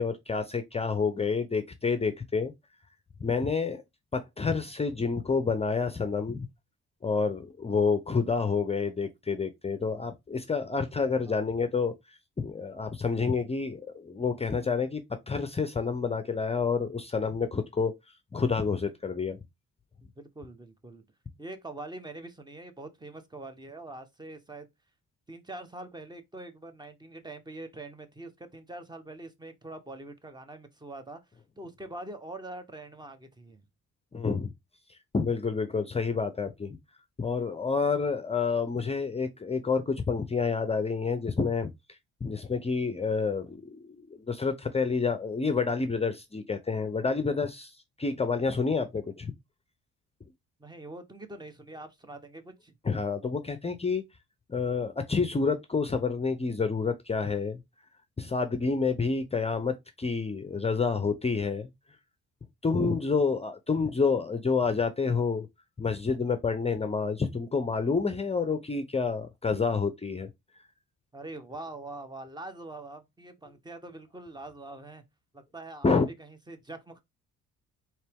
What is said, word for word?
और क्या से क्या हो गए देखते देखते। मैंने पत्थर से जिनको बनाया सनम, और वो खुदा हो गए देखते देखते। तो आप इसका अर्थ अगर जानेंगे तो आप समझेंगे कि वो कहना चाह रहे हैं कि पत्थर से सनम बना के लाया और उस सनम ने खुद को खुदा घोषित कर दिया। बिल्कुल बिल्कुल। ये कव्वाली मैंने भी सुनी है, ये बहुत फेमस कव्वाली है। और आज से शायद तीन चार साल पहले, एक तो एक बार नाइनटीन के टाइम पे ये ट्रेंड में थी, उसका तीन चार साल पहले इसमें एक थोड़ा बॉलीवुड का गाना मिक्स हुआ था, तो उसके बाद ये और ज्यादा ट्रेंड में आ गई थी ये। हम्म, बिल्कुल बिल्कुल सही बात है आपकी। और और अ, मुझे एक एक और कुछ पंक्तियां याद आ रही हैं जिसमें जिसमें कि अ, नुसरत फतेह अली जा, ये वडाली ब्रदर्स जी कहते हैं। वडाली ब्रदर्स की कवालियां सुनी है आपने कुछ? नहीं, वो तुमकी तो नहीं सुनी, आप सुना देंगे कुछ? हाँ, तो वो कहते हैं कि अ, अच्छी सूरत को संवरने की ज़रूरत क्या है, सादगी में भी कयामत की रजा होती है। तुम जो तुम जो जो आ जाते हो मस्जिद में पढ़ने नमाज, तुमको मालूम है औरों की क्या कज़ा होती है। अरे वाह वाह वाह, लाजवाब! आपकी ये पंक्तियां तो बिल्कुल लाजवाब हैं। लगता है आप भी कहीं से जख्म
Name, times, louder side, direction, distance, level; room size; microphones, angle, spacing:
voice 1, 0.0-2.5 3.2-3.8 4.1-6.5 7.0-11.9 12.4-17.9 18.3-19.4 34.1-34.5 34.9-36.8 37.2-41.7 42.2-47.7 48.0-49.3 52.8-54.0 54.5-57.6 58.2-61.7 62.6-65.5 65.8-70.3 75.8-76.1, left 4 dB, 20° left, 0.6 m, -28 dB
voice 2, 20.0-21.0 21.4-24.7 25.3-31.2 31.6-33.6 50.6-52.7 71.1-75.0 75.3-77.0, right 2 dB, 15° right, 1.0 m, -44 dB
4.3 x 3.0 x 3.5 m
cardioid pair, 90°, 30 cm